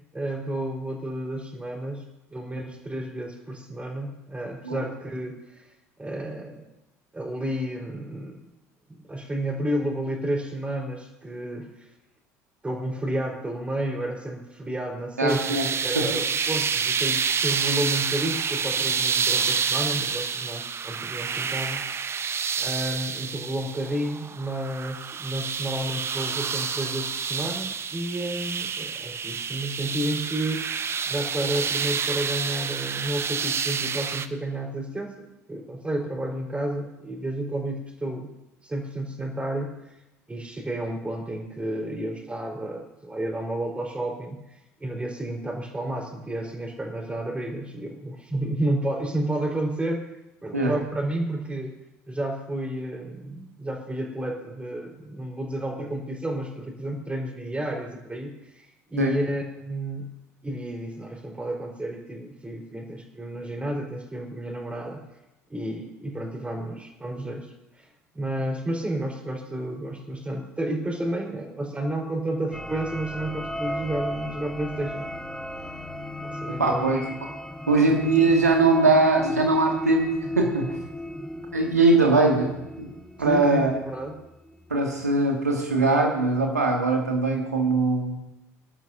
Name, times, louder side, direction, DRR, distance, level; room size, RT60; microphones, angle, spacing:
voice 1, 0.1-2.0 2.3-5.6 6.0-6.7 7.1-8.5 9.1-11.9 12.6-15.5 15.8-21.9 22.6-30.7 31.1-38.3 38.6-39.7 40.3-44.4 44.8-50.1 50.4-51.8 52.1-60.1 60.4-65.0 65.5-67.5 67.8-67.9 68.1-75.1 76.2-76.8 83.2-84.2, right 1 dB, 15° right, -1 dB, 4.4 m, -31 dB
voice 2, 15.2-15.6 16.0-16.1 50.5-50.8 59.0-59.1 76.6-77.0 77.7-80.7 81.5-82.9 83.2-83.7 84.7-88.2, right 3 dB, 90° right, 1 dB, 2.1 m, -21 dB
sound 1, 15.3-34.3, right 6 dB, 30° right, 0.8 m, -28 dB
sound 2, 72.5-83.8, equal, 5° left, 1.7 m, -34 dB
25.5 x 12.0 x 2.8 m, 0.93 s
figure-of-eight pair, 65°, 8 cm